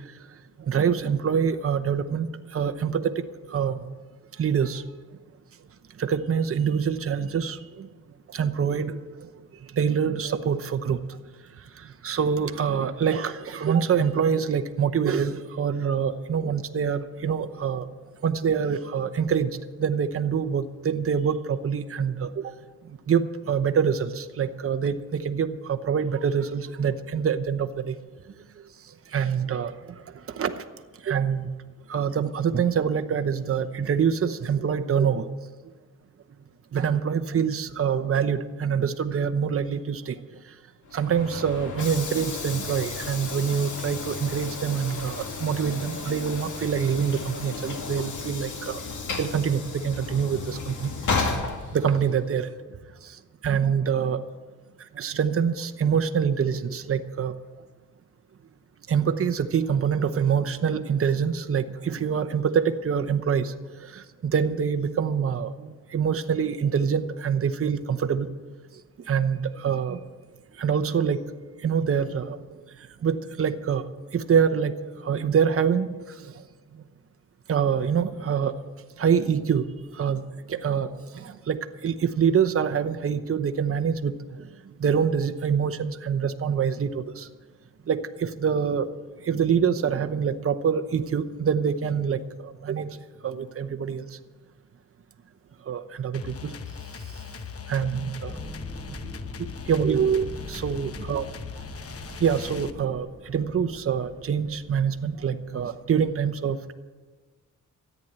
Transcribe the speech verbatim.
Drives employee uh, development. Uh, empathetic uh, leaders recognize individual challenges and provide tailored support for growth. So uh, like once an employee is like motivated, or uh, you know once they are you know uh, once they are uh, encouraged, then they can do work, then they work properly and uh, give uh, better results, like uh, they, they can give uh, provide better results in that in the, at the end of the day. And uh, and uh, the other things I would like to add is that it reduces employee turnover. When an employee feels uh, valued and understood, they are more likely to stay. Sometimes uh, when you encourage the employee and when you try to encourage them and uh, motivate them, they will not feel like leaving the company itself. They will feel like uh, they'll continue. They can continue with this company, the company that they are in. And uh, strengthens emotional intelligence. Like uh, empathy is a key component of emotional intelligence. Like if you are empathetic to your employees, then they become uh, emotionally intelligent and they feel comfortable. And uh, and also like you know they're uh, with like uh, if they are like uh, if they are having uh, you know uh, high E Q, uh, uh, like if leaders are having high E Q, they can manage with their own desi- emotions and respond wisely to this. Like if the if the leaders are having like proper E Q, then they can like uh, manage uh, with everybody else uh, and other people. And uh, yeah, what do you- so uh, yeah, so uh, it improves uh, change management, like uh, during times of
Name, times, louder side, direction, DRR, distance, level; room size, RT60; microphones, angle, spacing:
voice 1, 0.6-3.8 4.4-4.8 6.0-7.9 8.3-9.3 9.7-11.0 11.8-17.9 18.2-19.5 19.8-22.5 23.1-27.9 29.1-29.7 30.3-30.5 31.0-31.5 31.9-35.3 36.7-40.2 40.9-48.8 49.2-50.9 51.7-52.5 53.0-53.1 53.4-54.2 55.0-57.3 58.9-63.5 63.9-68.3 69.1-70.0 70.6-71.2 71.6-72.4 73.0-73.8 74.1-74.7 75.0-75.9 76.2-76.3 77.5-78.5 79.0-79.7 79.9-80.2 80.5-84.1 84.8-87.3 87.9-88.9 89.2-92.9 93.2-94.1 95.7-96.5 97.7-98.3 99.0-99.1 99.7-101.2 102.2-106.7, right 7 dB, 45° right, 9 dB, 0.9 m, -25 dB
Train / Sliding door, 40.9-52.3, left 4 dB, 65° left, 2.4 m, -33 dB
sound 1, 96.1-102.7, left 6 dB, 45° left, 1.0 m, -39 dB
sound 2, 98.3-106.1, equal, 5° left, 6.5 m, -44 dB
14.0 x 9.4 x 8.7 m, 1.4 s
cardioid pair, 105°, 32 cm